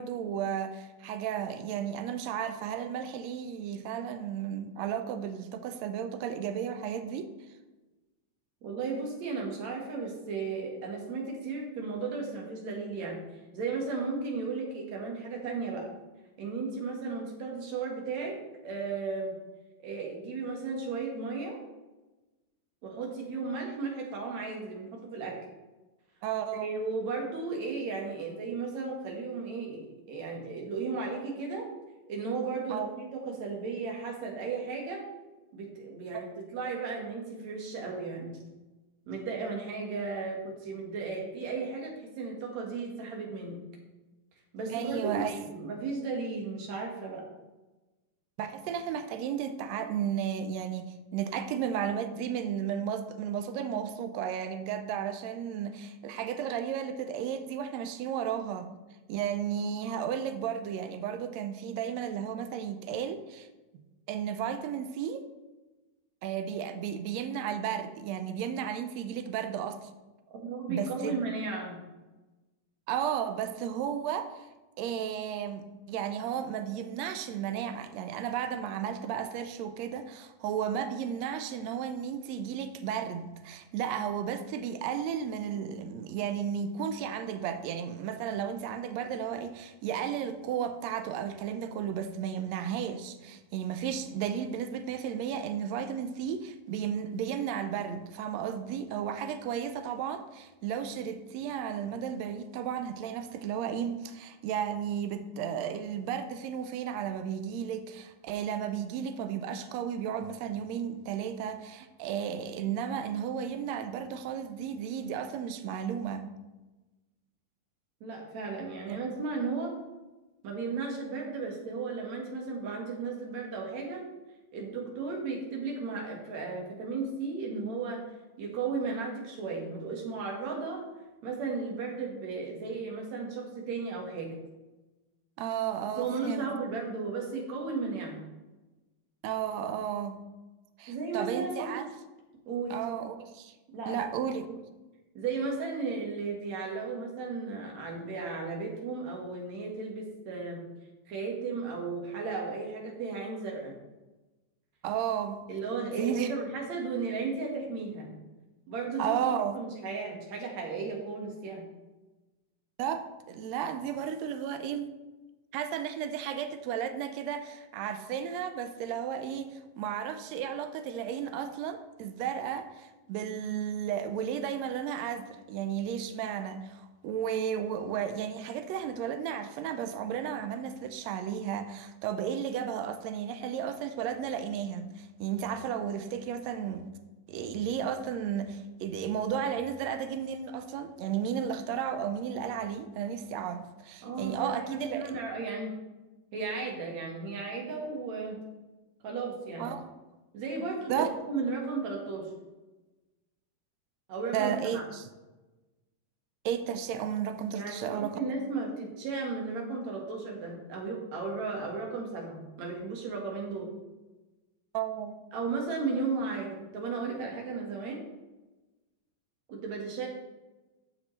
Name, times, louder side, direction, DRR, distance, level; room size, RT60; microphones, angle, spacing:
voice 1, 0.0-7.3 26.2-26.7 32.7-32.9 36.1-36.2 44.7-45.4 48.4-58.7 59.1-63.5 64.1-65.2 66.2-69.9 70.7-71.2 72.9-74.5 74.8-116.3 118.9-119.0 135.4-136.5 139.2-140.2 140.8-141.9 142.7-143.5 143.9-144.6 154.8-155.5 155.8-156.3 159.0-159.6 162.8-164.9 165.5-186.9 187.3-195.2 199.6-199.9 200.9-201.1 204.3-205.1 206.4-208.2 214.7-215.2, right 8 dB, 85° right, 8 dB, 1.5 m, -33 dB
voice 2, 8.6-13.2 13.5-15.9 16.4-18.4 18.6-19.4 19.8-21.6 22.8-25.4 26.6-31.7 32.1-35.1 35.5-38.4 39.1-43.6 44.5-47.2 70.3-71.8 118.0-119.8 120.4-124.1 124.5-128.0 128.4-130.8 131.2-134.4 136.0-138.2 140.9-141.8 142.5-142.8 143.7-144.0 145.1-150.7 151.1-153.7 155.5-158.1 158.7-161.6 194.0-195.8 196.3-198.4 199.0-199.7 200.3-202.3 204.1-204.8 207.5-213.7 215.3-218.0 219.5-220.1, right 4 dB, 60° right, 0 dB, 2.7 m, -35 dB
14.0 x 5.2 x 3.2 m, 1.1 s
omnidirectional pair, 3.7 m